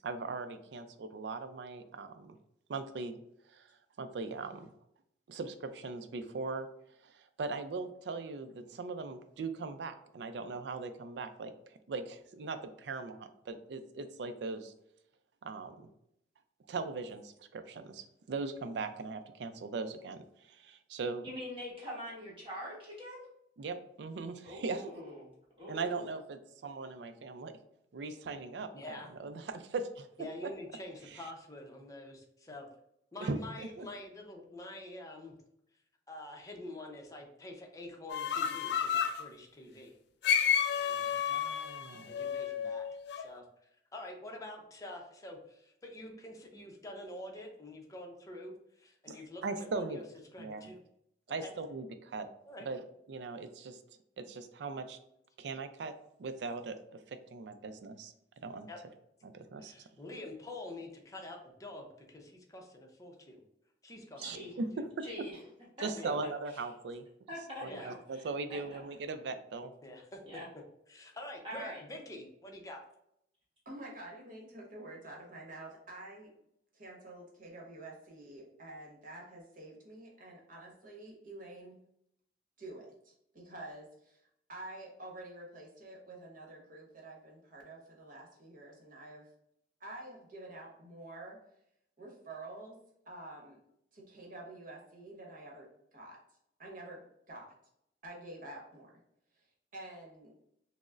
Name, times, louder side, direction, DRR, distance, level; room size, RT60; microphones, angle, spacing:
voice 1, 0.0-2.4 2.7-3.2 3.5-3.7 4.0-4.7 5.3-6.7 7.0-11.5 11.9-14.7 15.4-15.9 16.7-21.3 23.6-24.9 25.7-27.5 27.9-28.7 29.1-30.5 31.1-31.2 33.2-33.9 41.3-42.1 49.1-50.0 50.4-50.7 51.3-52.3 52.6-52.8 53.1-53.8 54.2-55.0 55.4-55.9 56.2-58.1 58.4-58.7 59.2-59.7 64.2-65.3 65.8-67.0 67.6-69.7, right 3 dB, 70° right, 9 dB, 0.4 m, -39 dB
voice 2, 21.2-23.3 24.4-25.3 25.6-26.0 64.2-64.5 65.0-65.4 65.8-65.9 67.3-68.2 68.5-68.8 70.3-70.5 71.4-71.8, equal, 30° right, -5 dB, 1.1 m, -43 dB
voice 3, 28.7-29.1 30.2-32.7 33.1-35.3 36.1-39.9 40.3-40.4 40.7-41.3 42.1-42.9 43.1-43.4 43.9-49.4 49.7-50.0 50.3-50.8 51.4-51.5 52.5-52.7 58.7-58.8 59.6-63.4 63.8-64.9 66.0-66.1 67.7-67.9 69.8-70.2 70.9-72.8, left 1 dB, 20° left, 1 dB, 0.6 m, -47 dB
sound 1, 38.1-39.2 40.2-43.3, left 8 dB, 65° left, 0.3 m, -31 dB
voice 4, 73.6-76.3 76.7-81.8 82.6-89.3 89.8-91.4 92.0-92.8 93.0-93.6 93.9-96.2 96.6-97.5 98.0-99.0 99.3-99.5 99.7-100.3, right 2 dB, 50° right, -2 dB, 1.1 m, -48 dB
6.1 x 2.0 x 2.4 m, 0.76 s
head